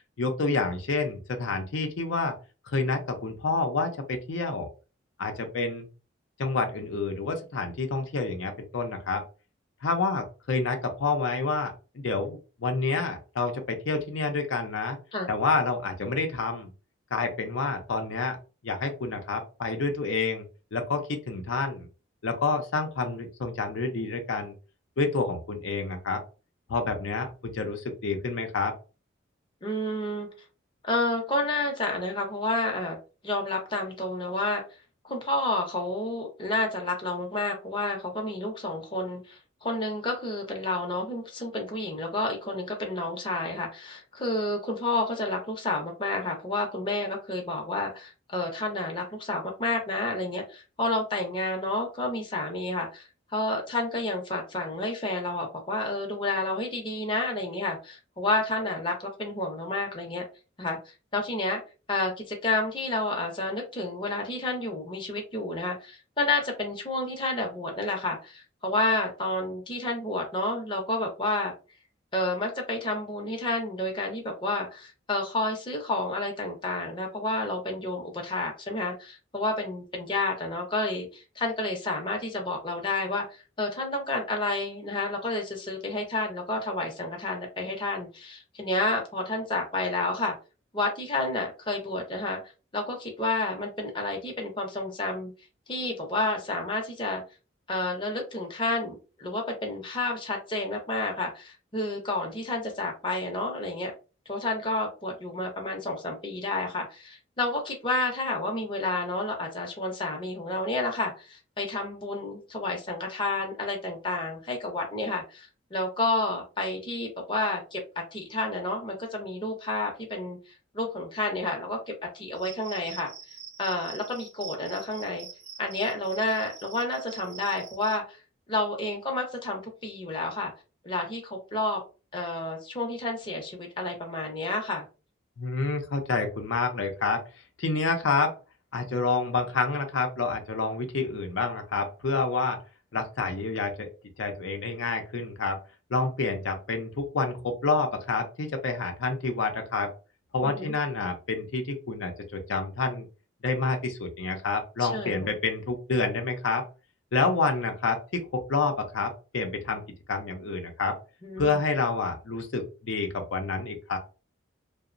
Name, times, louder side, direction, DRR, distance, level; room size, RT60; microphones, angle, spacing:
voice 1, 0.2-2.3 2.7-4.7 5.2-5.9 6.4-9.2 9.8-15.0 15.3-16.7 17.1-18.4 18.6-21.9 22.2-24.5 25.0-26.2 26.7-28.7 135.4-137.2 137.6-138.3 138.7-142.6 142.9-143.9 144.2-145.6 145.9-149.9 150.3-153.1 153.4-156.6 157.1-159.8 160.1-161.0 161.4-164.0, left 4 dB, 80° left, 5 dB, 0.5 m, -28 dB
voice 2, 29.6-30.3 30.8-33.0 33.2-34.6 35.0-60.2 60.6-61.6 61.9-71.5 72.1-90.4 90.7-92.4 92.7-95.3 95.7-97.2 97.7-103.9 104.3-121.8 122.1-123.1 123.6-125.3 125.6-128.2 128.5-130.5 130.8-131.8 132.1-134.8 150.4-150.8 154.8-155.3 161.2-161.6, left 2 dB, 25° left, 1 dB, 0.6 m, -30 dB
Cricket, 122.4-128.0, right 7 dB, 55° right, 0.6 m, -45 dB
2.8 x 2.0 x 2.5 m, 0.32 s
head